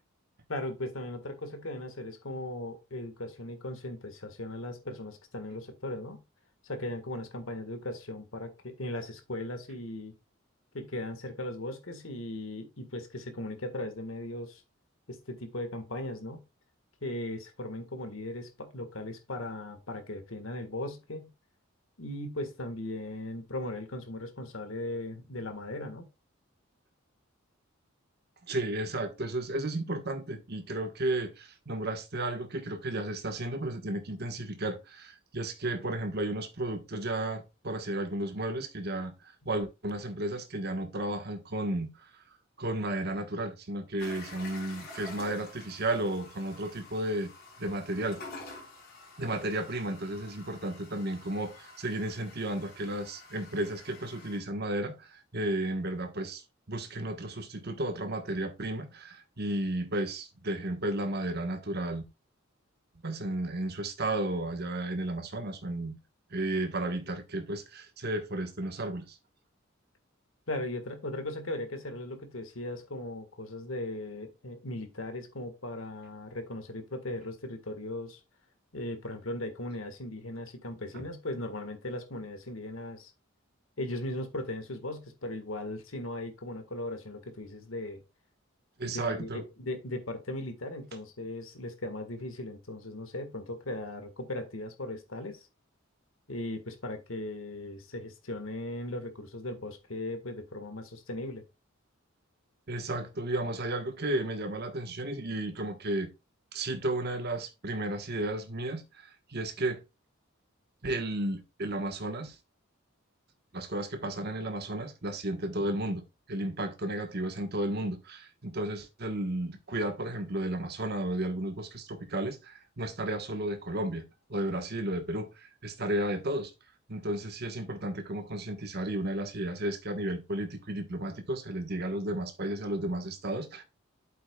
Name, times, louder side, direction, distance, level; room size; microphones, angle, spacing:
voice 1, 0.5-6.2 6.6-10.1 10.7-14.6 15.1-16.4 17.0-21.3 22.0-26.1 70.5-78.2 78.7-83.1 83.8-88.0 88.8-95.4 96.3-101.4, left 1 dB, 85° left, 1.7 m, -38 dB
voice 2, 28.4-42.2 42.6-47.3 47.6-48.2 49.2-56.4 56.7-62.0 63.0-66.0 66.3-69.2 80.9-81.0 88.8-89.4 102.7-106.1 106.5-109.8 110.8-112.4 113.5-126.5 126.9-133.6, right 1 dB, 50° right, 1.4 m, -33 dB
sound 1, 44.0-54.4, left 2 dB, 55° left, 4.7 m, -49 dB
8.3 x 7.8 x 2.4 m
head